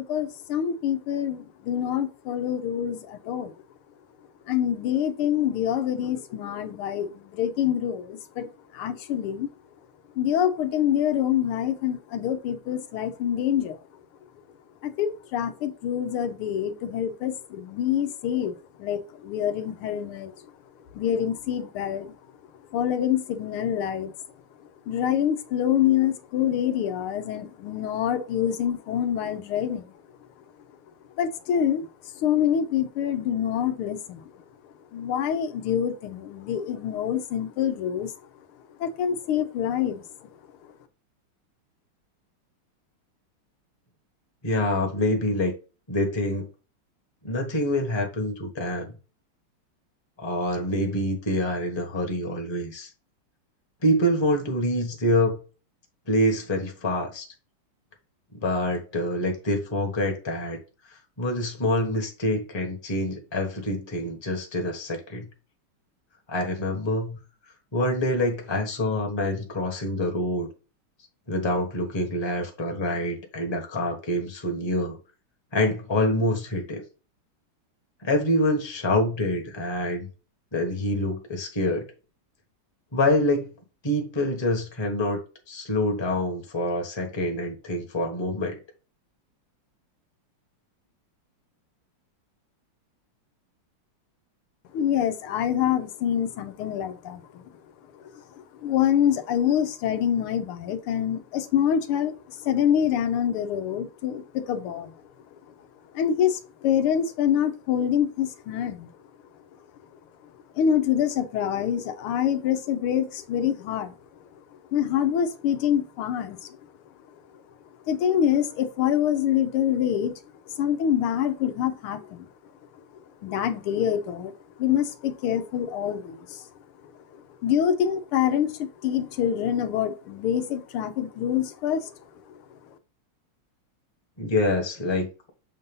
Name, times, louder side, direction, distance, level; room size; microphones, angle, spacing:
voice 1, 0.1-3.5 4.5-9.5 10.2-13.8 14.8-20.3 20.9-22.1 22.7-24.1 24.9-29.9 31.2-31.9 32.2-34.2 34.9-38.1 38.8-40.0 94.7-97.4 98.6-102.1 102.4-104.9 105.9-108.9 110.5-113.9 114.7-116.6 117.9-120.2 120.6-122.3 123.2-124.3 124.6-126.4 127.4-131.9, left 9 dB, 80° left, 1.6 m, -26 dB
voice 2, 44.4-45.5 45.9-46.5 47.2-48.9 50.2-52.9 53.8-55.4 56.1-57.3 58.3-60.6 61.2-65.3 66.3-67.2 67.7-70.5 71.3-75.0 75.5-76.8 78.0-80.1 80.5-81.9 82.9-83.5 83.8-85.2 85.5-88.6 134.2-135.1, left 1 dB, 15° left, 1.1 m, -26 dB
7.4 x 2.7 x 5.4 m
omnidirectional pair, 2.4 m